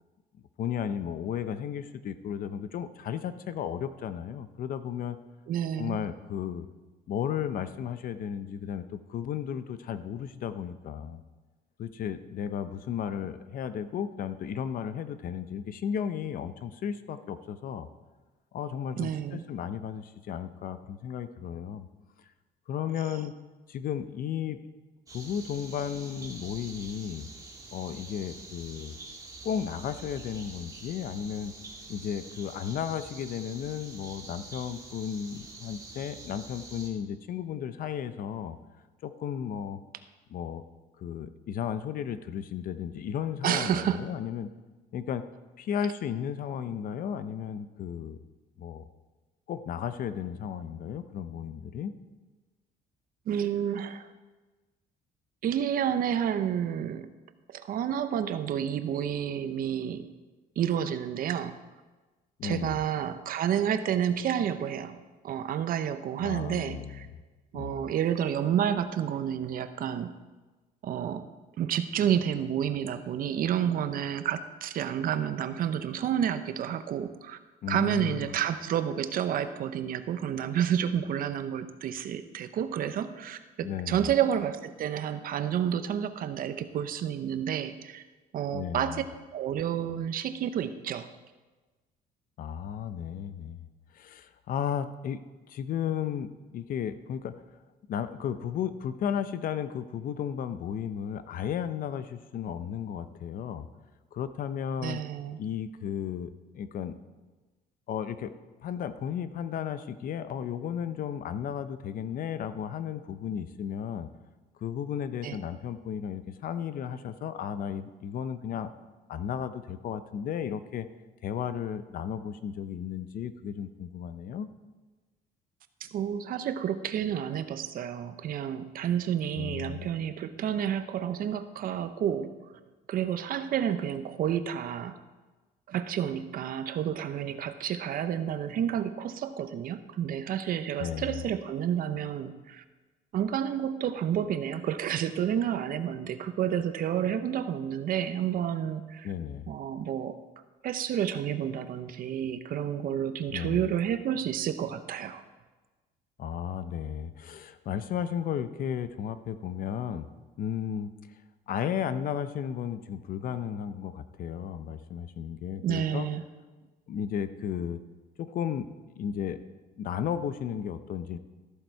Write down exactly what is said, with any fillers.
뭐 본의 아닌 뭐 오해가 생길 수도 있고 그러다 보니까 좀 자리 자체가 어렵잖아요. 그러다 보면 네. 정말 그 뭐를 말씀하셔야 되는지 그다음에 또 그분들도 잘 모르시다 보니까 도대체 내가 무슨 말을 해야 되고 그다음에 또 이런 말을 해도 되는지 이렇게 신경이 엄청 쓰일 수밖에 없어서 아 정말 좀 네. 스트레스를 많이 받으시지 않을까 그런 생각이 들어요. 그러면 지금 이 부부 동반 모임이 어 이게 그 꼭 나가셔야 되는 건지 아니면 이제 그 안 나가시게 되면은 뭐 남편분한테 남편분이 인제 친구분들 사이에서 쪼끔 뭐 뭐 그 이상한 소리를 들으신다든지 이런 상황인가요? 아니면 그러니까 피할 수 있는 상황인가요? 아니면 그 뭐 꼭 나가셔야 되는 상황인가요? 그런 모임들이? 음. 일 년에 한 서너 번 정도 이 모임이 이루어지는데요. 네. 제가 가능할 때는 피하려고 해요. 어 안 가려고 아 하는데 네. 어 예를 들어 연말 같은 거는 인제 약간 어 좀 집중이 된 모임이다 보니 이런 거는 같이 안 가면 남편도 좀 서운해하기도 하고 가면은 인제 음. 다 물어보겠죠. "와이프 어딨냐."고. 그럼 남편도 쪼끔 곤란한 것도 있을 테고 그래서 그 네. 전체적으로 봤을 때는 한 '반 정도 참석한다.' 이렇게 볼 수는 있는데 어 네. 빠지기 어려운 시기도 있죠. 아 네네. 아 이 지금 이게 보니까 남 그 부부 불편하시다는 그 부부 동반 모임을 아예 안 나가실 수는 없는 것 같아요. 그렇다면 네. 이 그 그러니깐 어 이렇게 판단 본인이 판단하시기에 '어 요거는 좀 안 나가도 되겠네.'라고 하는 부분이 있으면 그 부분에 대해서 네. 남편분이랑 이렇게 상의를 하셔서 "아 나 이 이거는 그냥 안 나가도 될 것 같은데." 이렇게 대화를 나눠 보신 적이 있는지 그게 좀 궁금하네요. 어 사실 그렇게는 안 해 봤어요. 그냥 단순히 음. 남편이 불편해할 거라고 생각하고 그리고 사실은 그냥 거의 다 같이 오니까 저도 당연히 같이 가야 된다는 생각이 컸었거든요. 근데 사실 제가 네. 스트레스를 받는다면 안 가는 것도 방법이네요. 그렇게까지 또 생각을 안 해 봤는데 그거에 대해서 대화를 해 본 적은 없는데 한번 네네. 어 뭐 횟수를 정해 본다든지 그런 걸로 좀 네. 조율을 해 볼 수 있을 것 같아요. 아 네. 말씀하신 걸 이렇게 종합해 보면 음 아예 안 나가시는 거는 지금 불가능한 것 같아요, 말씀하시는 게. 그래서 네. 이제 그 쪼끔 인제 나눠 보시는 게 어떤지.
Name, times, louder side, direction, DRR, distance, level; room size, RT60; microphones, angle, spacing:
voice 1, 0.6-5.2 5.8-6.7 7.1-11.2 11.8-17.9 18.5-21.9 22.7-23.3 23.7-24.6 25.1-27.3 27.7-29.0 29.4-31.5 31.9-38.6 39.0-39.8 40.3-40.6 41.0-44.5 44.9-45.2 45.6-48.2 48.6-48.9 49.5-51.9 62.4-62.8 66.2-67.1 67.5-67.9 77.6-78.3 83.6-84.1 88.5-89.0 92.4-93.6 93.9-95.2 95.5-97.3 97.9-103.7 104.1-105.0 105.4-107.0 107.9-108.3 108.6-114.1 114.6-118.7 119.1-120.9 121.2-124.5 129.4-129.9 140.8-141.3 149.0-149.5 153.3-153.7 156.2-160.1 160.4-160.9 161.5-166.1 166.9-167.8 168.2-168.7 169.0-169.4 169.8-171.2, left 8 dB, 55° left, 12 dB, 0.7 m, -34 dB
voice 2, 5.5-6.0 19.0-19.4 43.4-44.0 53.3-54.1 55.4-57.1 57.5-60.1 60.6-61.5 62.4-65.0 65.2-67.1 67.5-70.1 70.8-71.3 71.6-77.4 77.7-88.0 88.3-89.0 89.3-91.1 104.8-105.4 115.2-115.4 125.8-132.6 132.9-135.0 135.7-142.6 143.1-149.1 149.5-150.2 150.6-155.2 165.6-166.2, right 9 dB, 60° right, 11 dB, 0.8 m, -30 dB
sound 1, 25.1-36.9, right 3 dB, 20° right, 2.0 m, -46 dB
13.5 x 7.6 x 4.7 m, 1.2 s
cardioid pair, 110°, 17 cm